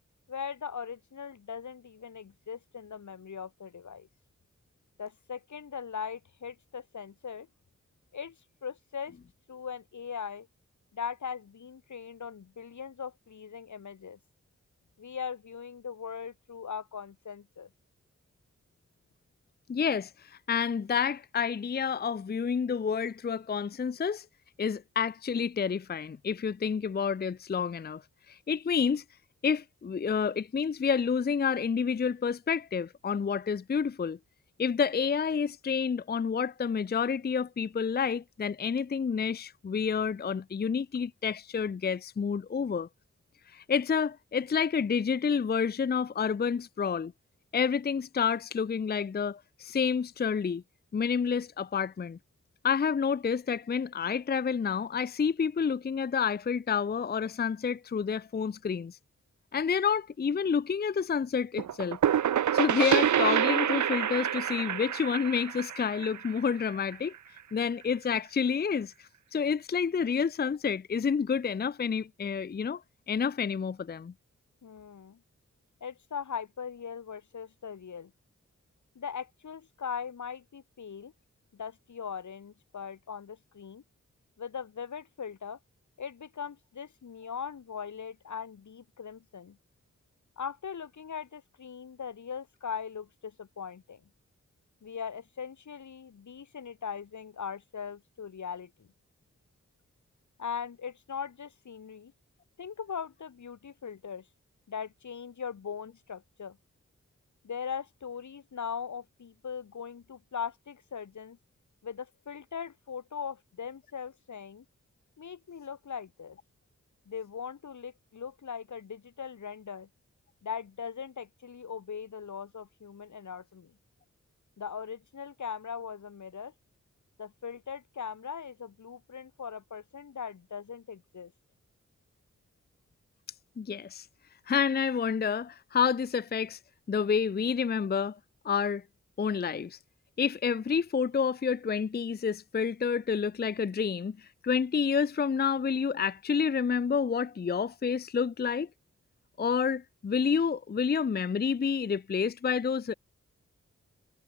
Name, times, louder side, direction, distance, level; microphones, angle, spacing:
voice 1, 0.3-4.1 5.0-7.5 8.1-8.4 8.6-9.2 9.5-10.5 10.9-14.2 15.0-17.7 74.6-75.2 75.8-78.1 79.0-81.1 81.5-83.8 84.4-85.6 86.0-89.6 90.4-94.0 94.8-98.9 100.4-102.1 102.6-104.2 104.7-106.6 107.4-111.4 111.8-114.6 115.2-116.4 117.1-119.9 120.4-123.7 124.6-126.5 127.2-131.3, left 7 dB, 80° left, 1.8 m, -40 dB
voice 2, 19.7-24.3 24.6-28.0 28.3-29.0 29.4-34.2 34.6-42.9 43.5-47.1 47.5-50.6 50.9-52.2 52.6-59.0 59.5-62.0 62.5-67.1 67.5-72.8 73.1-74.1 133.6-134.1 134.5-136.6 136.9-138.2 138.4-138.8 139.2-139.8 140.2-148.7 149.4-152.9, left 6 dB, 35° left, 0.5 m, -29 dB
sound 1, 61.6-67.1, right 9 dB, 80° right, 0.6 m, -27 dB
cardioid pair, 60°, 29 cm